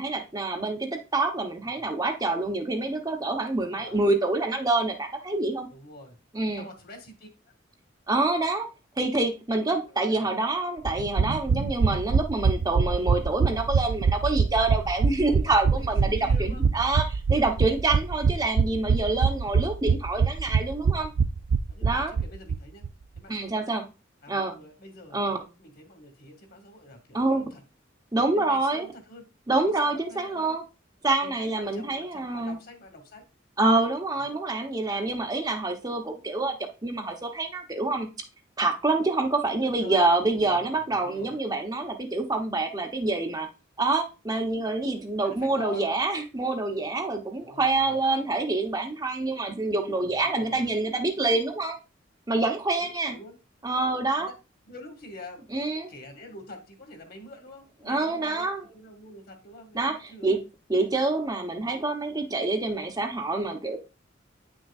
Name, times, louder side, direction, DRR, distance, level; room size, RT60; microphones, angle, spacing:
voice 1, 0.0-5.7 6.3-6.6 8.1-8.7 9.0-21.1 21.8-22.1 23.3-23.8 24.3-24.6 25.1-25.4 27.1-27.5 28.1-28.9 29.5-30.6 31.0-32.6 33.6-36.5 36.8-38.1 38.6-43.5 43.8-51.8 52.3-53.1 53.6-54.3 55.5-55.9 57.8-58.6 59.7-60.4 60.7-63.8, right 2 dB, 20° right, 3 dB, 0.9 m, -26 dB
voice 2, 3.7-4.0 5.7-6.2 6.6-7.3 9.9-10.3 15.3-16.6 21.7-22.8 23.2-23.7 24.2-27.6 28.3-29.2 29.6-30.6 31.2-33.2 34.2-34.3 39.6-40.0 40.4-41.4 45.2-46.0 47.4-48.0 50.0-50.7 52.8-53.4 54.2-54.3 54.7-55.4 55.9-60.4, left 1 dB, 50° left, 4 dB, 2.0 m, -46 dB
sound 1, 10.9-22.6 22.8-22.9 23.2-23.3, right 5 dB, 70° right, 0.4 m, -24 dB
9.2 x 6.1 x 2.4 m, 0.29 s
head